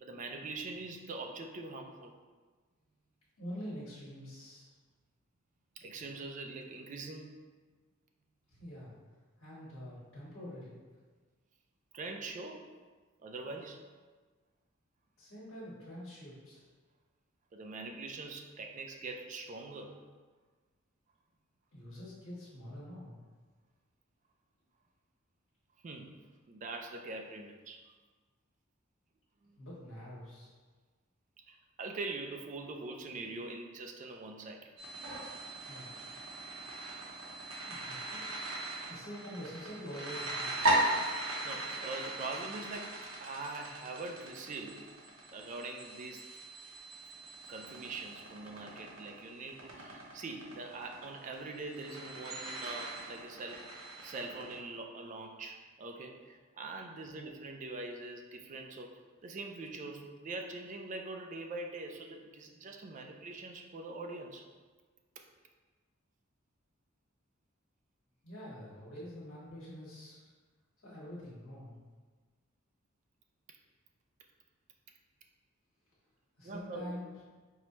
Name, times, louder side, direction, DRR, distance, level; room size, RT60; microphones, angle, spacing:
voice 1, 0.0-2.1 5.8-7.3 11.9-12.6 13.2-13.8 17.5-20.0 25.8-26.1 26.5-27.8 29.5-29.6 31.5-34.7 41.4-42.9 43.2-44.8 45.3-46.2 47.5-58.9 59.2-64.5 76.4-77.0, right 3 dB, 35° right, 4 dB, 0.3 m, -43 dB
voice 2, 3.4-4.7 8.5-8.9 9.4-10.8 15.2-16.7 21.7-23.2 29.6-30.5 35.6-35.9 37.6-41.0 57.2-57.3 68.2-70.3 70.8-71.8 76.4-77.1, equal, 80° left, -8 dB, 1.2 m, -46 dB
sound 1, 34.8-54.5, right 1 dB, 70° right, 0.7 m, -38 dB
4.6 x 2.1 x 2.8 m, 1.4 s
head